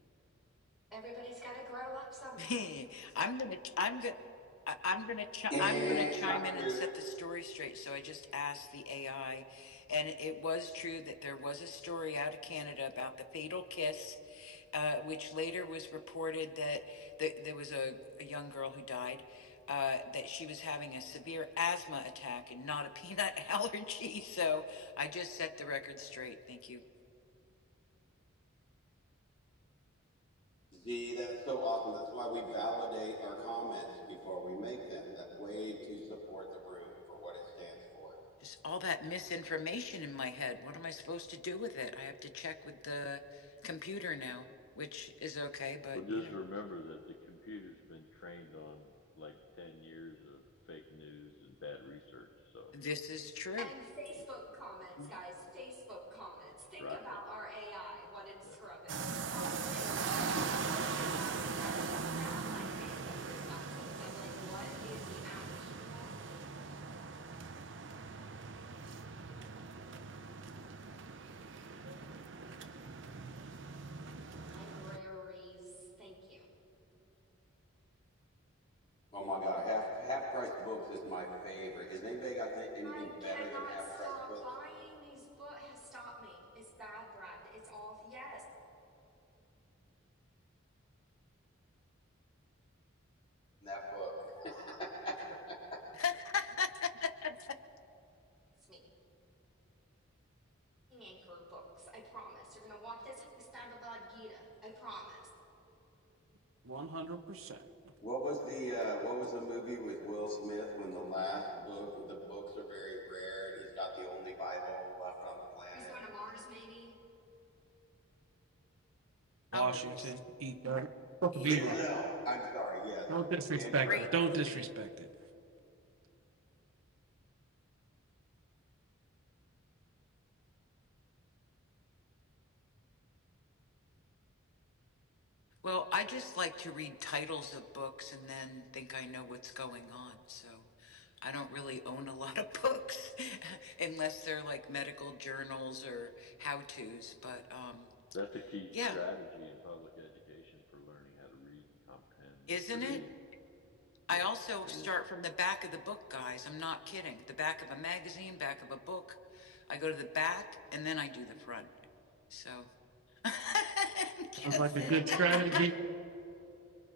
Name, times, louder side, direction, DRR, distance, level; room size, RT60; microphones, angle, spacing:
voice 1, 0.9-2.7 53.6-66.2 74.5-76.5 82.8-88.4 98.7-98.8 100.9-105.3 115.7-117.0 164.8-165.7, equal, ahead, -8 dB, 6.7 m, -48 dB
voice 2, 2.4-4.1 4.7-26.8 38.4-44.5 44.8-46.0 52.7-53.7 55.0-55.1 96.0-97.5 119.5-120.1 121.4-121.6 123.8-124.6 135.6-147.9 148.7-149.0 152.5-153.0 154.1-159.0 159.3-160.4 160.7-161.7 162.3-162.7 163.2-165.7, left 5 dB, 90° left, 10 dB, 1.0 m, -38 dB
voice 3, 5.5-6.8 30.7-38.1 79.1-84.4 93.6-94.1 94.4-95.1 95.5-95.6 108.0-115.9 121.5-123.0 123.5-124.0, equal, 25° left, -4 dB, 3.1 m, -39 dB
voice 4, 45.9-52.7 56.8-57.2 58.4-58.6 148.1-153.1 154.1-154.3 154.6-154.9, left 3 dB, 60° left, 4 dB, 0.9 m, -46 dB
sound 1, 58.9-75.0, right 4 dB, 60° right, 0.8 m, -41 dB
voice 5, 106.6-107.6 119.5-120.9 121.2-121.8 123.1-123.9 124.1-125.1 164.4-165.7, right 4 dB, 90° right, 8 dB, 1.1 m, -33 dB
30.0 x 22.0 x 4.1 m, 2.9 s
head